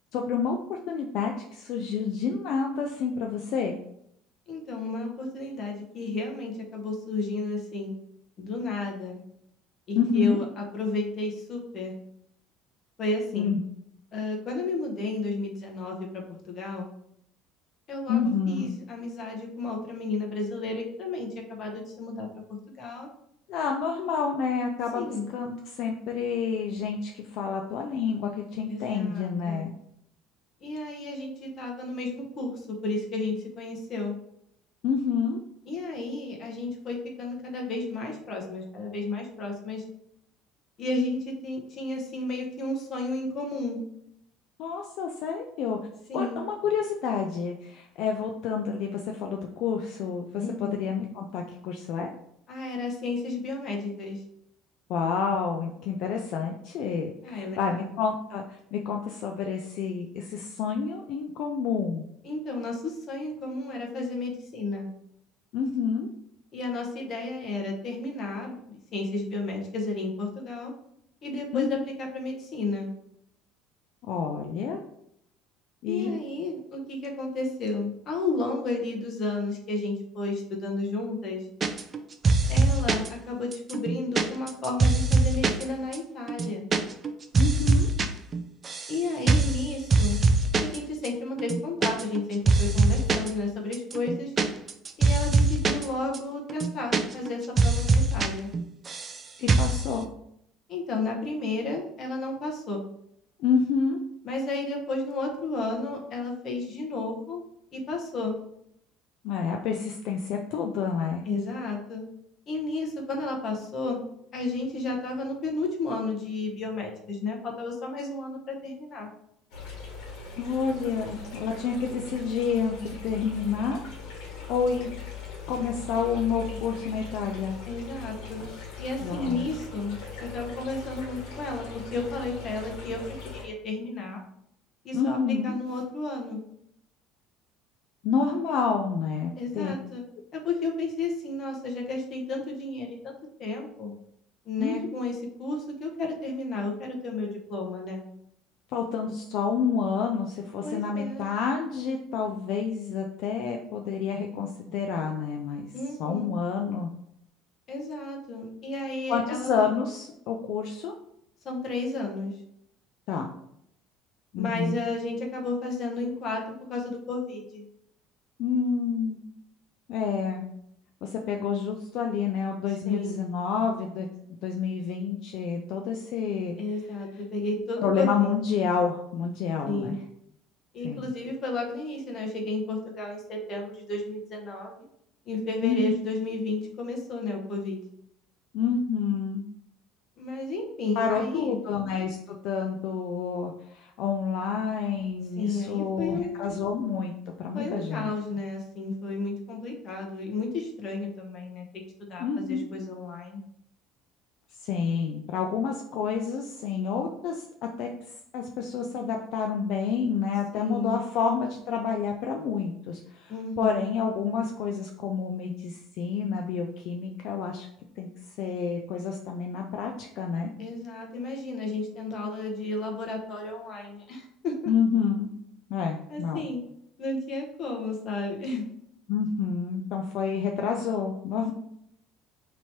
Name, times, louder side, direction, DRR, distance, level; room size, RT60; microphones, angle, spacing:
voice 1, 0.1-3.8 10.0-10.4 13.3-13.6 18.1-18.7 23.5-25.1 25.3-29.7 34.8-35.4 44.6-45.8 46.1-52.1 54.9-58.4 58.7-62.0 65.5-66.1 71.5-71.7 74.0-74.8 75.8-76.2 87.3-87.9 99.4-100.1 103.4-104.0 109.2-111.2 120.4-123.8 124.5-124.9 125.5-127.6 129.0-129.5 134.9-135.5 138.0-139.7 144.6-144.8 148.7-155.7 156.0-156.9 159.1-160.9 163.1-163.3 164.3-164.8 168.4-169.2 169.9-170.5 171.0-174.1 174.4-176.6 177.8-180.0 180.8-181.1 185.6-185.9 188.5-189.4 191.0-198.1 202.2-202.7 204.6-207.9 208.3-217.7 218.0-218.1 218.4-220.5 224.7-225.3 225.7-226.4 229.1-231.5, left 6 dB, 60° left, 3 dB, 0.3 m, -29 dB
voice 2, 4.5-7.9 8.4-9.2 9.9-11.9 13.0-13.5 14.1-16.9 17.9-22.3 22.7-23.1 24.9-25.3 28.7-29.7 30.6-34.1 35.7-39.8 40.8-43.8 46.1-46.4 50.4-50.8 52.5-54.2 57.2-57.9 62.2-64.9 66.5-70.7 71.2-72.9 75.9-81.4 82.5-86.7 88.9-90.2 90.6-94.3 95.0-98.5 100.7-102.8 104.2-107.4 107.7-108.4 111.2-112.0 112.5-114.0 114.3-119.1 127.7-128.5 128.8-134.2 134.8-136.4 139.4-140.0 140.3-143.1 143.4-143.9 144.5-148.0 150.6-151.3 155.7-156.3 157.7-159.7 161.4-162.3 164.4-167.7 172.8-173.2 176.6-178.3 179.6-180.0 180.7-184.9 185.3-187.8 190.2-191.6 195.4-196.5 197.5-203.4 210.5-211.0 213.3-213.9 220.6-224.7 226.1-226.6 227.0-228.7, left 3 dB, 40° left, 1 dB, 0.8 m, -32 dB
sound 1, 81.6-82.0 82.2-83.1 83.5-85.6 85.9-86.0 86.3-86.8 87.0-88.1 88.3-88.9 89.3-89.6 89.9-90.8 91.0-91.1 91.4-92.2 92.5-93.3 93.7-95.9 96.1-96.2 96.5-97.3 97.6-98.3 98.5-99.2 99.5-99.8, right 3 dB, 25° right, 0.3 m, -22 dB
sound 2, 119.5-133.4, left 5 dB, 80° left, 1.3 m, -40 dB
3.0 x 2.8 x 4.4 m, 0.73 s
cardioid pair, 155°, 0 cm